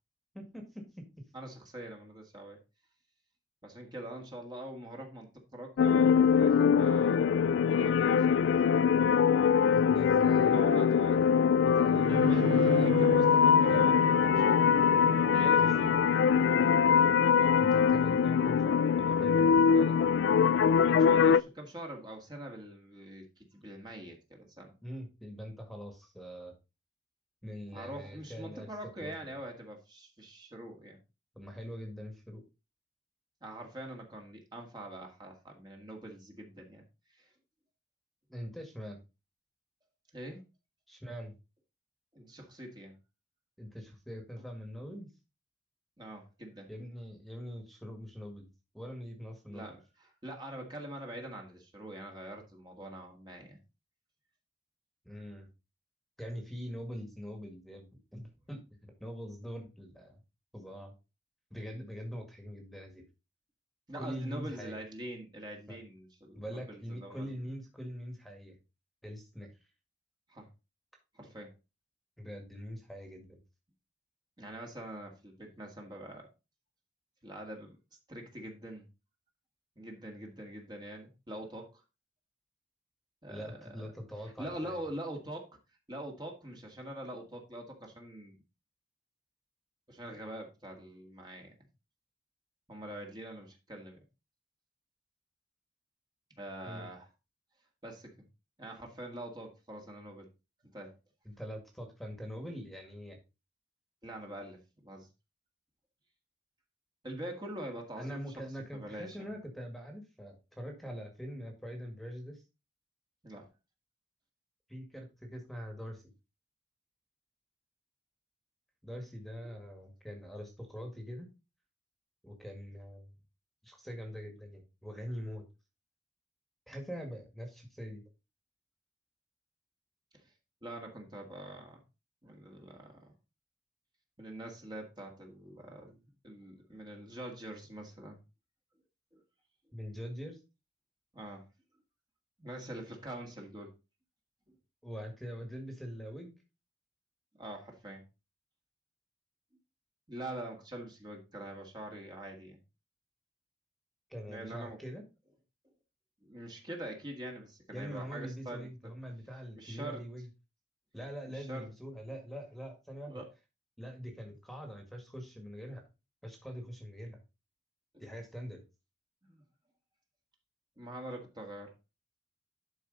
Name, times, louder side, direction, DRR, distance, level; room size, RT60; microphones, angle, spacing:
voice 1, 0.3-1.0 9.7-10.7 11.6-13.8 15.6-15.9 17.6-19.6 24.8-26.5 27.4-28.7 29.0-29.3 31.3-32.4 38.3-39.0 40.9-41.3 43.6-45.1 46.7-48.5 48.7-49.7 55.0-55.5 56.2-60.2 60.5-60.9 61.5-63.0 63.9-64.8 65.7-65.8 66.3-68.6 69.0-69.5 72.2-73.4 83.3-84.8 96.6-96.9 101.3-103.2 108.0-112.4 114.7-116.0 118.8-121.3 122.2-123.1 123.6-125.4 126.7-128.0 139.7-140.4 144.8-146.3 154.1-155.0 157.7-160.3 160.9-163.2 163.8-165.8 166.2-167.2 168.0-168.6, equal, ahead, 3 dB, 1.8 m, -43 dB
voice 2, 1.3-2.6 3.6-8.5 10.5-11.3 12.1-14.7 15.3-16.0 16.9-17.1 19.7-20.1 20.9-24.7 27.7-31.0 33.4-36.8 37.1-37.3 40.1-40.4 42.1-43.0 46.0-46.7 49.5-53.6 63.9-67.4 70.3-70.5 71.1-71.5 74.4-76.3 77.2-77.8 78.1-78.9 79.8-81.8 83.2-83.8 84.4-85.5 85.9-88.4 89.9-91.5 92.7-94.0 96.4-97.1 97.8-98.1 98.6-100.3 100.7-100.9 104.0-105.1 107.0-108.4 108.7-109.3 113.2-113.5 119.4-119.5 130.6-131.8 132.2-133.1 134.2-138.2 139.1-139.2 141.1-141.4 142.4-143.7 147.4-148.0 150.1-152.6 154.3-154.8 156.2-158.9 159.5-160.0 161.3-161.7 163.1-163.3 167.9-168.1 169.2-169.4 170.8-171.7, right 1 dB, 25° right, 1 dB, 1.9 m, -44 dB
sound 1, 5.8-21.4, left 7 dB, 70° left, 0.3 m, -23 dB
Bowed string instrument, 11.9-17.6, right 3 dB, 75° right, 0.9 m, -38 dB
11.5 x 4.7 x 3.9 m, 0.27 s
head